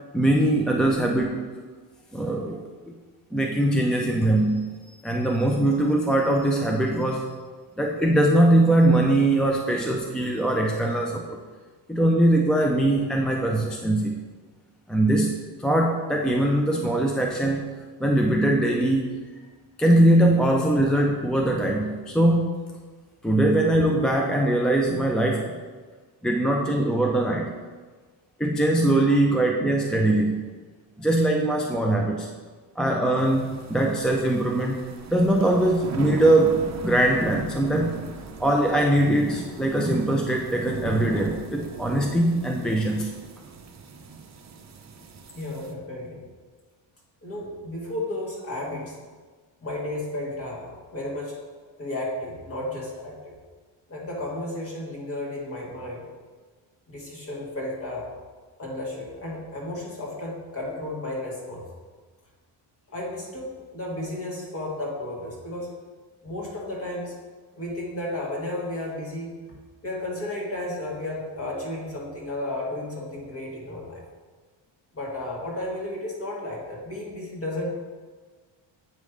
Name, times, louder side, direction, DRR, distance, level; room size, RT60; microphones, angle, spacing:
voice 1, 0.1-1.5 2.1-2.8 3.3-4.7 5.0-7.4 7.8-11.4 11.9-14.2 14.9-17.7 18.0-19.1 19.8-22.5 23.2-25.6 26.2-27.5 28.4-30.4 31.0-32.3 32.8-38.0 38.4-43.2, right 1 dB, ahead, 1 dB, 0.3 m, -22 dB
sound 1, 33.2-45.7, right 4 dB, 35° right, 0.7 m, -38 dB
voice 2, 45.3-46.2 47.2-49.0 49.6-51.4 51.6-53.4 53.9-56.1 56.9-58.1 58.6-61.6 62.9-65.7 66.2-67.2 67.6-69.3 69.8-74.0 74.9-77.7, left 1 dB, 30° left, -3 dB, 2.0 m, -33 dB
8.3 x 3.2 x 5.0 m, 1.4 s
cardioid pair, 110°, 46 cm